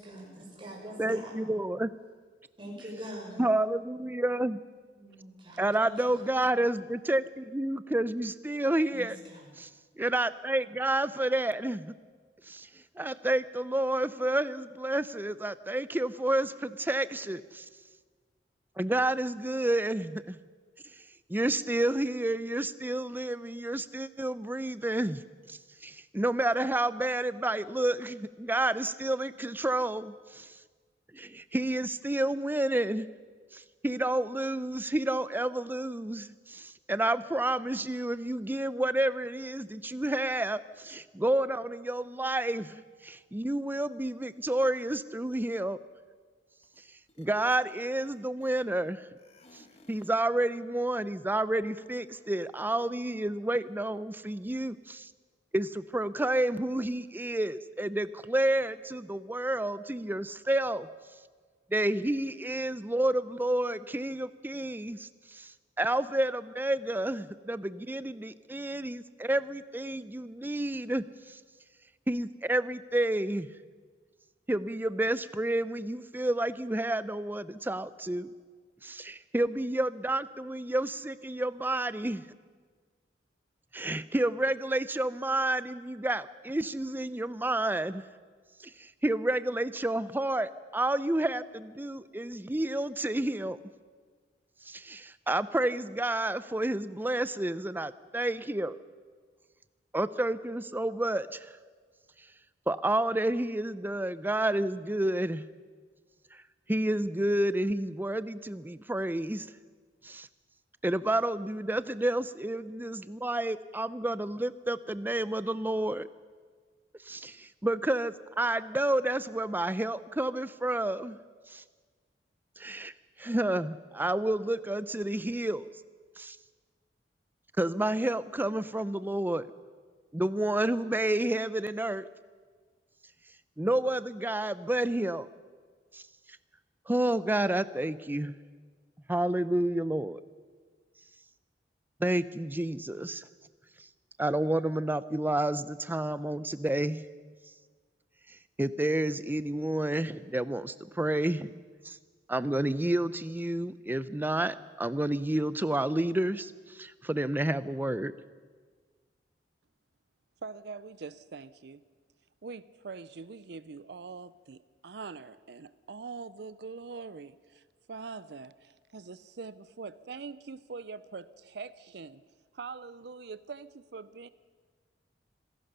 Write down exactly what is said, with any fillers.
Thank you, Lord. Thank you, God. Hallelujah. And I know God has protected you because you're still here. And I thank God for that. I thank the Lord for his blessings. I thank him for his protection. God is good. You're still here. You're still living. You're still breathing. No matter how bad it might look, God is still in control. He is still winning. He don't lose. He don't ever lose. And I promise you, if you give whatever it is that you have going on in your life, you will be victorious through him. God is the winner. He's already won. He's already fixed it. All he is waiting on for you is to proclaim who he is and declare to the world, to yourself, that he is Lord of Lords, King of Kings, Alpha and Omega, the beginning, the end. He's everything you need. He's everything. He'll be your best friend when you feel like you have no one to talk to. He'll be your doctor when you're sick in your body. He'll regulate your mind if you got issues in your mind. He'll regulate your heart. All you have to do is yield to him. I praise God for his blessings, and I thank him. I thank him so much for all that he has done. God is good. He is good, and he's worthy to be praised. And if I don't do nothing else in this life, I'm going to lift up the name of the Lord, because I know that's where my help coming from. I will look unto the hills, because my help coming from the Lord, the one who made heaven and earth. No other God but him. Oh, God, I thank you. Hallelujah, Lord. Thank you, Jesus. I don't want to monopolize the time on today. If there's anyone that wants to pray, I'm going to yield to you. If not, I'm going to yield to our leaders for them to have a word. Father God, we just thank you. We praise you. We give you all the honor and all the glory. Father, as I said before, thank you for your protection. Hallelujah. Thank you for being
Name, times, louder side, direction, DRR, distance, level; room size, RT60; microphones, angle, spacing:
voice 1, 0.0-1.3 2.6-3.5 5.0-5.9 6.2-6.3 8.9-9.5, equal, 30° right, -1 dB, 5.6 m, -44 dB
voice 2, 1.0-1.9 3.4-4.6 5.6-9.2 9.5-9.7 10.0-12.0 12.4-17.7 18.8-20.4 20.8-21.0 21.3-25.2 25.5-30.6 31.1-33.1 33.5-45.8 46.8-49.1 49.5-55.1 55.5-60.9 61.7-71.4 72.1-73.5 74.5-78.3 78.8-82.3 83.7-88.1 88.6-93.6 94.6-98.8 99.9-101.6 102.2-102.3 102.7-105.5 106.3-106.4 106.7-109.5 110.0-110.3 110.8-116.1 117.0-121.2 121.5-121.6 122.6-125.7 126.2-126.4 127.6-129.5 130.1-132.1 133.6-135.3 135.9-136.1 136.9-138.4 139.1-140.2 142.0-143.2 143.8-143.9 144.2-147.0 148.3-151.5 151.8-152.0 152.3-158.1, right 1 dB, 10° right, 15 dB, 0.6 m, -30 dB
sound 1, 46.6-46.8 47.1-48.9 49.2-50.3, left 2 dB, 35° left, 1.9 m, -60 dB
voice 3, 160.4-161.8 162.4-167.6 167.9-172.2 172.5-174.3, right 4 dB, 70° right, 17 dB, 0.6 m, -43 dB
26.0 x 16.5 x 6.8 m, 1.5 s
head